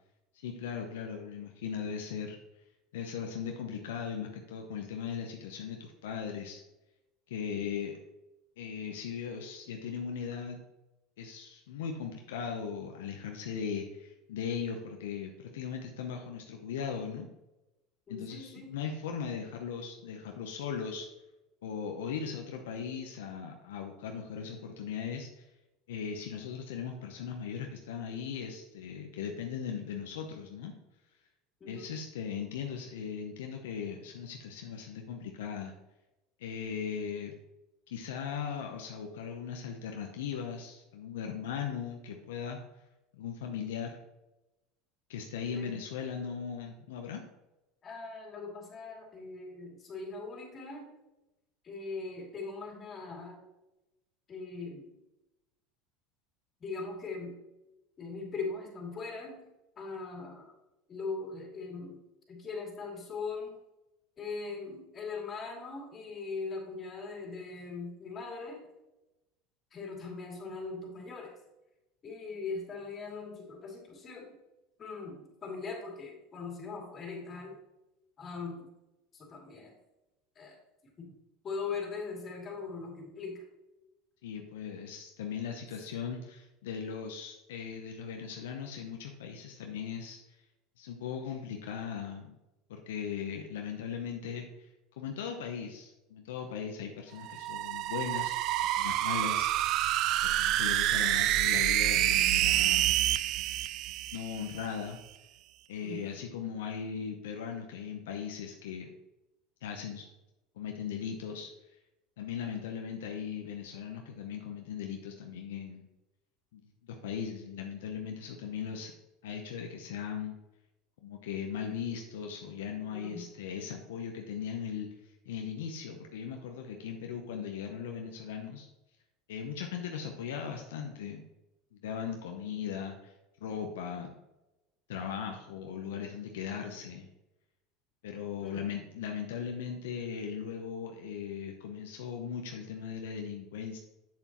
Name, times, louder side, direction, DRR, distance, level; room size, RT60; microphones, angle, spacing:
voice 1, 0.4-2.4 2.9-6.6 7.3-7.9 8.6-10.6 11.2-17.3 18.1-21.1 21.6-25.4 25.9-30.7 31.7-35.7 36.4-37.3 37.9-42.6 43.1-44.0 45.1-47.2 84.2-90.2 90.8-92.3 92.7-94.7 95.0-99.5 100.2-102.9 104.1-105.0 105.7-108.9 109.6-110.1 110.6-111.5 112.2-115.8 116.5-118.9 119.2-120.3 121.0-124.9 125.3-128.7 129.3-131.2 131.7-133.1 133.4-134.1 134.9-137.1 138.0-143.8, left 7 dB, 85° left, 3 dB, 0.8 m, -38 dB
voice 2, 18.1-18.7 31.6-32.0 45.5-45.8 47.8-50.9 51.6-53.4 54.3-54.9 56.6-57.4 58.0-59.4 59.8-60.5 60.9-62.0 62.3-63.6 64.2-68.7 69.7-71.3 72.0-74.3 74.8-77.6 78.2-78.7 79.1-79.8 80.3-80.6 81.0-81.1 81.4-83.4 105.8-106.0 122.9-123.3 138.4-138.7, left 4 dB, 35° left, 0 dB, 2.8 m, -40 dB
sound 1, 97.2-104.7, right 14 dB, 55° right, 0.4 m, -28 dB
7.8 x 7.1 x 3.0 m, 0.98 s
hypercardioid pair, 95°, 0 cm